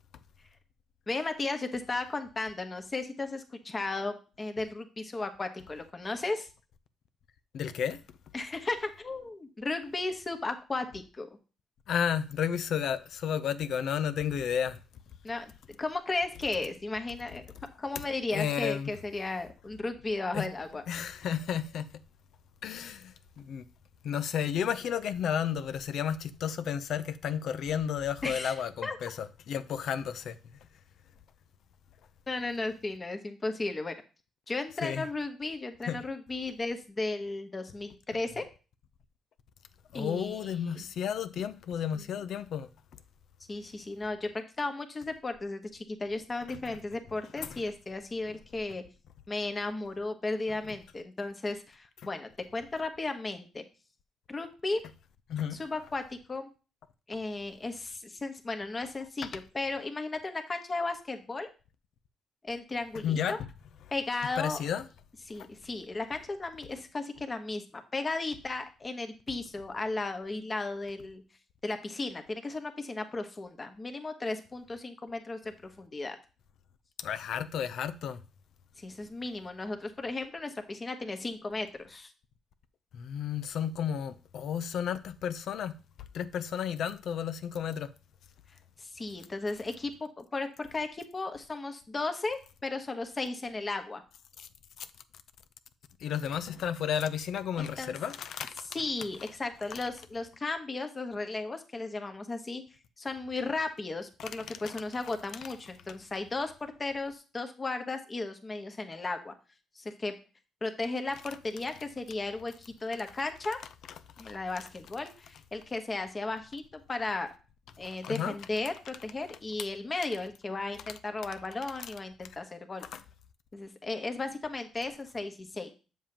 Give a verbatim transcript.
Ve, Matías, yo te estaba contando, no sé si te has escuchado eh, del rugby subacuático, ¿lo conoces? ¿Del qué? Rugby subacuático. Ah, rugby suba- subacuático, no, no tengo idea. ¿No? ¿Cómo crees que es? Imagina, ¿cómo me dirías que, que Em, sería un rugby debajo del agua? no sé, yo imagino que es nadando, pero sería más chistoso pensar que están corriendo debajo del agua con peso y empujándose. No, no, no, sí, no, es imposible. Bueno, yo entreno Sí. rugby, yo entreno rugby desde el dos mil trece Oh, y demasiado tiempo, demasiado tiempo. sí, sí, sí, no, yo he practicado muchos deportes desde chiquita, yo estaba en diferentes deportes y este ha sido el que me enamoró perdidamente. Entonces, bueno, te cuento rápidamente. Rugby Ujú. subacuático eh, es, sen- bueno, no es sencillo, pero imagínate una cancha de basquetbol en triangulito, ¿Ya? pegado, ¿Parecido? sí, sí, la cancha es, la, mi- es casi que la misma, pegadita en el piso, al lado y lado del, de la piscina. Tiene que ser una piscina profunda, mínimo tres punto cinco metros de profundidad. Ah, es harto, es harto. Sí, eso es mínimo. Nosotros, por ejemplo, nuestra piscina tiene cinco metros. Mm, son como... Oh, son hartas personas. Tres personas y tanto para los cinco metros. Sí, entonces equipo, por, por cada equipo somos doce, pero solo seis en el agua. ¿Y los demás están afuera de la piscina como en Entonces, reserva? sí, exacto. Los, los cambios, los relevos, que les llamamos así, son muy rápidos, por lo que pues uno se agota mucho. Entonces hay dos porteros, dos guardas y dos medios en el agua. Entonces, el que protege la portería, que sería el huequito de la cancha, como la de básquetbol, el que se hace abajito para eh, Ajá. defender, proteger, y el medio, el que va a intentar robar balón y va a intentar hacer gol. Entonces, eh, es básicamente eso, seis y seis.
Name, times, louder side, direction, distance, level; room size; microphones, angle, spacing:
voice 1, 1.1-6.5 8.3-11.3 15.2-15.5 15.8-17.4 17.8-20.8 28.2-28.6 28.8-29.0 32.3-34.0 34.5-38.4 39.9-40.9 41.9-42.3 43.5-48.8 49.3-53.6 54.3-54.8 55.5-56.5 57.1-61.5 62.4-63.4 63.9-64.6 65.3-71.2 71.6-76.2 78.8-82.1 88.8-94.0 97.6-97.9 98.7-102.6 103.0-109.3 109.7-110.1 110.6-113.6 114.2-117.3 117.8-122.8 123.5-125.7, left 3 dB, 30° left, 1.2 m, -35 dB
voice 2, 7.5-8.0 11.9-14.8 18.3-18.9 20.3-20.5 20.9-21.9 22.6-23.6 24.0-30.4 34.8-35.1 35.9-36.0 39.9-42.7 46.5-46.7 47.4-47.6 55.3-55.6 63.0-63.5 64.4-64.8 65.4-65.5 77.0-78.2 82.9-85.8 86.1-87.9 94.4-94.5 94.8-94.9 96.0-98.7 104.2-104.8 114.2-114.3 118.0-118.4 122.9-123.0, left 8 dB, 70° left, 0.6 m, -32 dB
7.3 x 7.2 x 2.9 m
cardioid pair, 90°, 0 cm